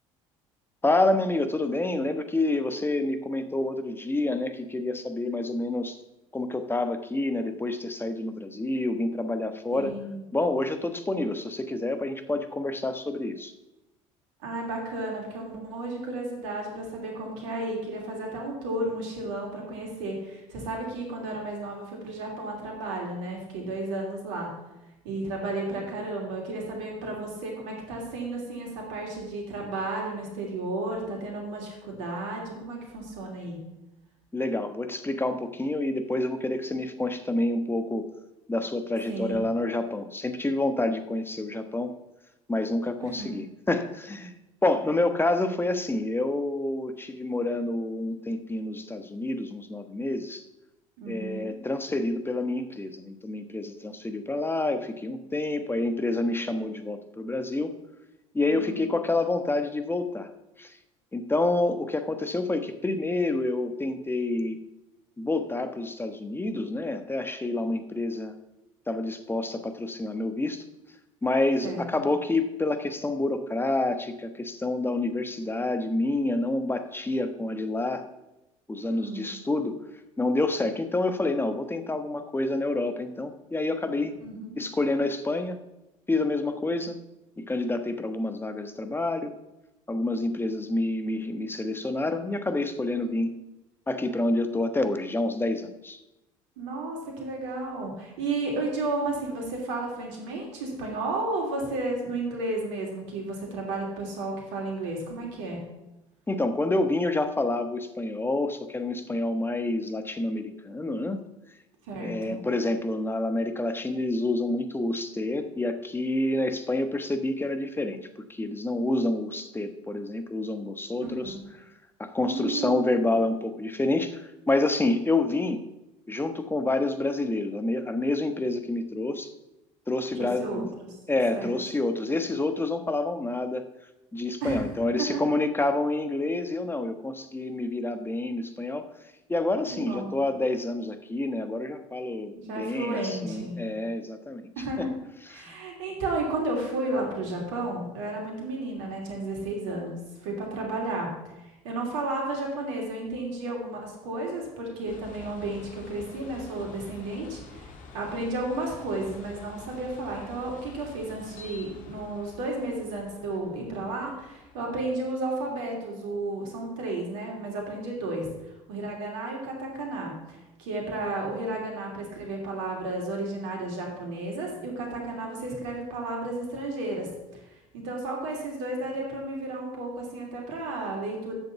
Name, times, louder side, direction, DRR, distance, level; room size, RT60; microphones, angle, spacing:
voice 1, 0.8-6.0 6.3-10.0 10.3-13.5 34.3-38.1 38.5-42.0 42.5-44.3 44.6-50.4 51.1-57.7 58.3-60.3 60.6-60.8 61.1-64.6 65.2-68.3 68.9-70.6 71.2-78.0 78.7-79.8 80.2-84.1 84.6-85.6 86.1-87.0 87.4-89.4 89.9-93.3 93.9-96.0 106.3-111.3 112.0-118.0 118.3-121.4 122.0-125.7 126.1-129.3 129.9-130.7 131.1-133.7 134.1-138.9 139.3-144.5 144.8-144.9 145.3-145.6, left 2 dB, 15° left, 8 dB, 1.2 m, -28 dB
voice 2, 9.7-10.2 14.4-24.5 25.0-33.6 39.1-39.4 43.0-43.3 51.0-51.5 58.4-58.9 71.6-71.8 78.8-79.3 84.2-84.6 93.0-93.3 96.6-105.6 111.9-112.4 121.0-121.4 122.2-122.9 130.1-130.9 131.3-131.5 134.4-134.7 135.0-135.2 139.7-140.1 142.3-143.5 144.6-144.9 145.3-181.3, right 2 dB, 75° right, 0 dB, 3.0 m, -33 dB
sound 1, 154.9-164.6, left 4 dB, 55° left, 1.7 m, -48 dB
8.3 x 6.8 x 7.0 m, 0.95 s
hypercardioid pair, 65°, 16 cm